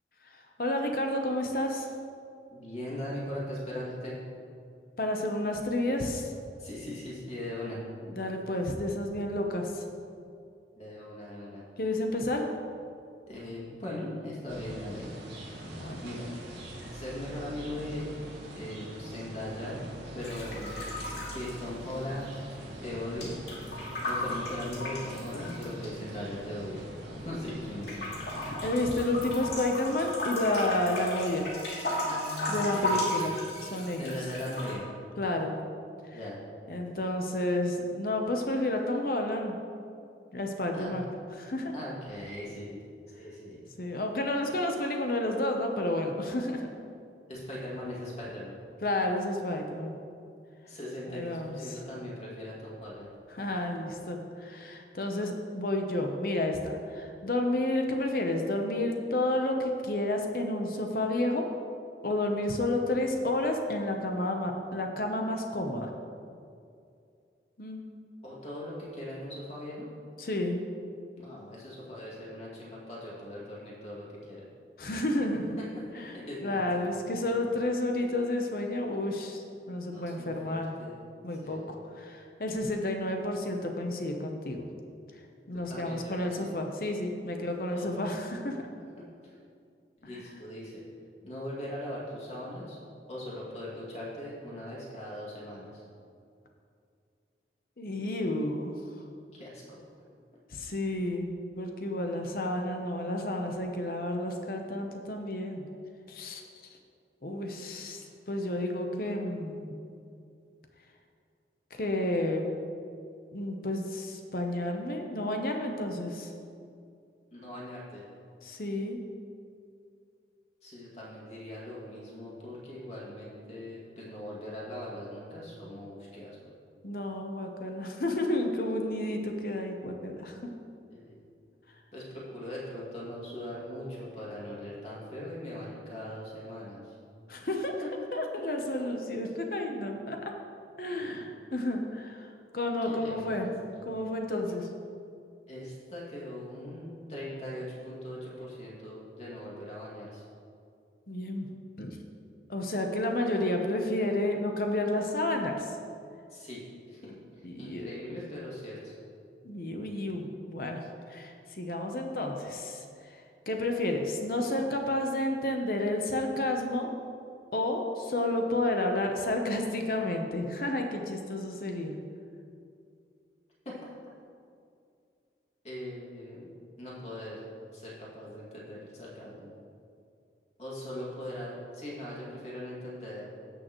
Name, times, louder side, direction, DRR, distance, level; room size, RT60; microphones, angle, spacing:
voice 1, 0.3-1.9 5.0-6.3 8.2-9.8 11.8-12.5 15.6-16.0 28.4-31.5 32.5-33.3 33.6-34.1 35.2-35.6 36.7-39.6 40.3-41.1 41.4-41.7 43.8-46.7 48.8-50.0 51.1-51.8 53.3-61.5 62.0-65.9 67.6-67.8 70.2-70.6 74.8-75.6 76.0-76.1 76.4-80.7 81.2-84.7 85.5-88.6 90.0-90.1 97.8-98.8 100.5-105.7 106.1-106.4 107.2-108.0 108.3-109.7 111.7-112.5 113.3-116.3 118.4-119.0 126.8-130.4 137.3-137.7 138.1-140.2 140.8-143.5 143.8-144.7 151.1-151.5 151.8-152.0 152.5-155.8 157.4-157.9 159.4-160.8 161.1-166.9 167.5-172.0, left 1 dB, 55° left, 3 dB, 0.8 m, -31 dB
voice 2, 2.5-4.2 6.6-7.8 10.8-11.6 13.3-15.0 16.0-16.3 16.9-18.1 18.5-19.8 20.1-20.7 21.3-22.3 22.8-23.4 24.1-26.8 27.1-28.1 32.1-33.1 34.0-34.8 36.1-36.4 40.7-40.9 41.7-42.8 43.1-43.6 47.3-48.6 50.7-53.1 68.2-69.9 71.2-74.4 75.6-75.7 75.9-77.0 79.8-81.0 81.4-81.9 85.5-86.6 87.7-87.9 89.2-89.3 90.0-90.8 91.2-92.8 93.1-95.9 99.4-99.8 117.3-118.1 120.6-126.4 130.9-131.2 131.9-136.9 140.9-141.1 142.9-143.7 145.5-150.2 156.3-156.6 156.9-158.9 173.6-173.9 175.6-176.5 176.8-177.4 177.7-179.5 180.6-183.3, left 1 dB, 35° left, -6 dB, 2.3 m, -40 dB
sound 1, 14.5-29.5, right 1 dB, 90° right, 1.8 m, -44 dB
sound 2, 20.2-22.3 22.5-25.9 26.5-27.5 27.8-34.7, left 1 dB, 70° left, 2.6 m, -35 dB
16.5 x 6.5 x 3.1 m, 2.4 s
head